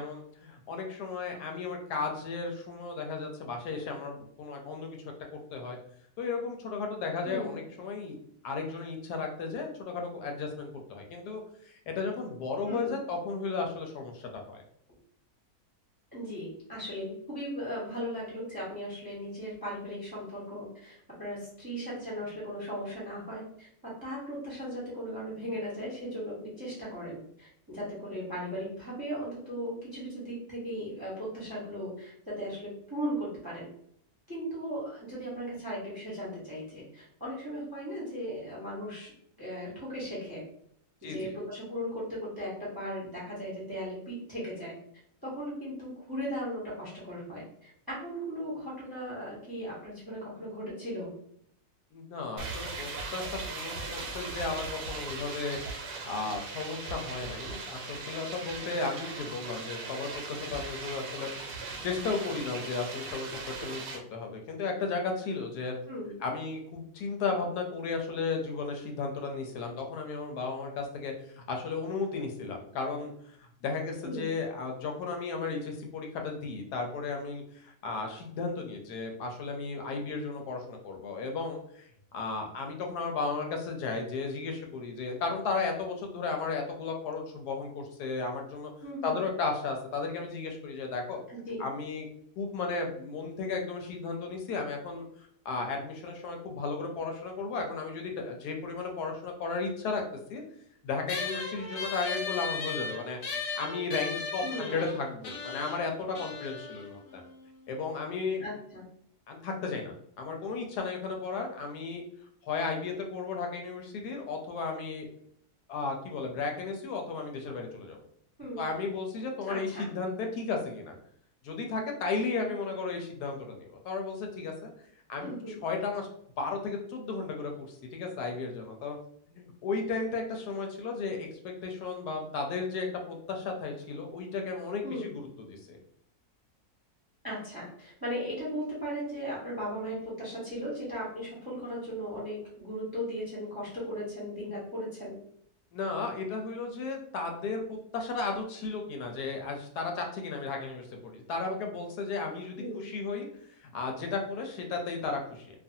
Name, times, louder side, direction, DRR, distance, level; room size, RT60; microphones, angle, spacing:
voice 1, 0.0-5.0 5.5-5.8 6.2-8.2 8.4-14.6 41.0-41.3 51.9-63.8 64.1-65.7 66.2-88.7 89.0-91.2 91.6-92.1 92.4-100.0 100.3-100.4 100.8-107.2 107.7-108.5 109.3-112.0 112.4-115.1 115.7-118.0 118.6-120.9 121.4-124.7 125.1-126.1 126.4-129.0 129.3-135.8 145.7-153.3 153.6-155.6, left 4 dB, 80° left, 3 dB, 1.1 m, -34 dB
voice 2, 16.1-23.7 24.0-33.7 34.3-39.1 39.4-40.4 41.0-44.7 45.2-51.1 65.9-66.1 74.0-74.3 88.8-89.2 91.3-91.6 104.4-104.7 108.4-108.8 118.4-118.6 119.5-119.9 125.2-125.6 134.8-135.2 137.2-145.2 152.6-152.9, equal, 20° right, -6 dB, 0.7 m, -37 dB
sound 1, 52.4-64.0, right 4 dB, 80° right, 1.1 m, -39 dB
sax jazz, 101.1-107.9, left 4 dB, 60° left, 0.7 m, -37 dB
2.6 x 2.5 x 2.6 m, 0.68 s
omnidirectional pair, 1.7 m